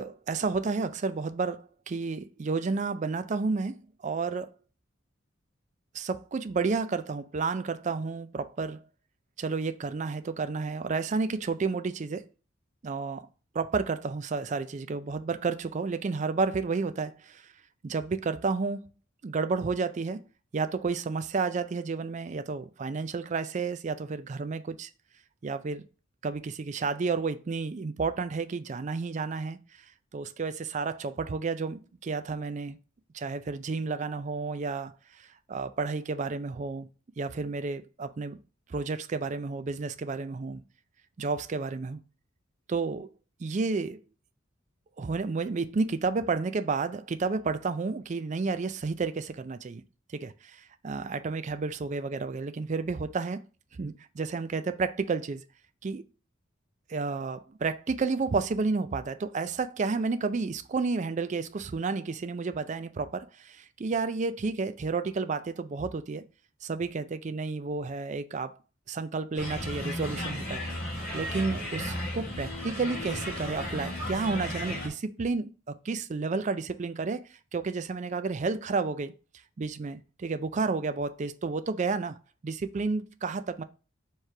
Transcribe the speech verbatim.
ऐसा होता है अक्सर बहुत बार कि योजना बनाता हूँ मैं और सब कुछ बढ़िया करता हूँ, प्लान करता हूँ प्रॉपर। चलो ये करना है तो करना है, और ऐसा नहीं कि छोटी-मोटी चीज़ें अ, प्रॉपर करता हूँ स सारी चीज़ को, बहुत बार कर चुका हूँ, लेकिन हर बार फिर वही होता है। जब भी करता हूँ, गड़बड़ हो जाती है, या तो कोई समस्या आ जाती है जीवन में, या तो फाइनेंशियल क्राइसिस, या तो फिर घर में कुछ, या फिर कभी किसी की शादी और वो इतनी इम्पोर्टेंट है कि जाना ही जाना है, तो उसकी वजह से सारा चौपट हो गया जो किया था मैंने। चाहे फिर जिम लगाना हो, या अ, पढ़ाई के बारे में हो, या फिर मेरे अपने प्रोजेक्ट्स के बारे में हो, बिज़नेस के बारे में हो, जॉब्स के बारे में हो। तो ये होने मुझे मैं इतनी किताबें पढ़ने के बाद किताबें पढ़ता हूँ कि नहीं यार, ये सही तरीके से करना चाहिए, ठीक है। अ, एटॉमिक हैबिट्स हो गए वगैरह वगैरह, लेकिन फिर भी होता है जैसे हम कहते हैं प्रैक्टिकल चीज़ कि प्रैक्टिकली वो पॉसिबल ही नहीं हो पाता है। तो ऐसा क्या है, मैंने कभी इसको नहीं हैंडल किया, इसको सुना नहीं, किसी ने मुझे बताया नहीं प्रॉपर कि यार ये ठीक है, थियोरेटिकल बातें तो बहुत होती है, सभी कहते हैं कि नहीं वो है, एक आप संकल्प लेना चाहिए, रिजोल्यूशन होता है, लेकिन उसको प्रैक्टिकली कैसे करें अप्लाई, क्या होना चाहिए, डिसिप्लिन किस लेवल का डिसिप्लिन करें। क्योंकि जैसे मैंने कहा, अगर हेल्थ ख़राब हो गई बीच में, ठीक है, बुखार हो गया बहुत तेज़, तो वो तो गया ना, डिसिप्लिन कहाँ तक।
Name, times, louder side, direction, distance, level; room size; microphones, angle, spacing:
voice 1, 0.0-4.5 5.9-8.8 9.4-12.2 12.8-13.2 13.5-17.4 17.8-18.9 19.2-20.2 20.5-24.9 25.4-25.8 26.2-29.6 30.1-32.8 33.1-36.9 37.2-38.4 38.7-40.6 41.2-42.0 42.7-43.1 43.4-44.0 45.0-49.8 50.1-53.4 53.8-55.4 55.8-56.0 56.9-66.2 66.6-68.6 68.9-70.6 71.1-77.2 77.5-79.1 79.6-82.2 82.4-83.6, right 4 dB, 35° right, 0.4 m, -31 dB
sound 1, 69.3-74.9, left 1 dB, 45° left, 2.1 m, -35 dB
4.6 x 3.1 x 3.3 m
head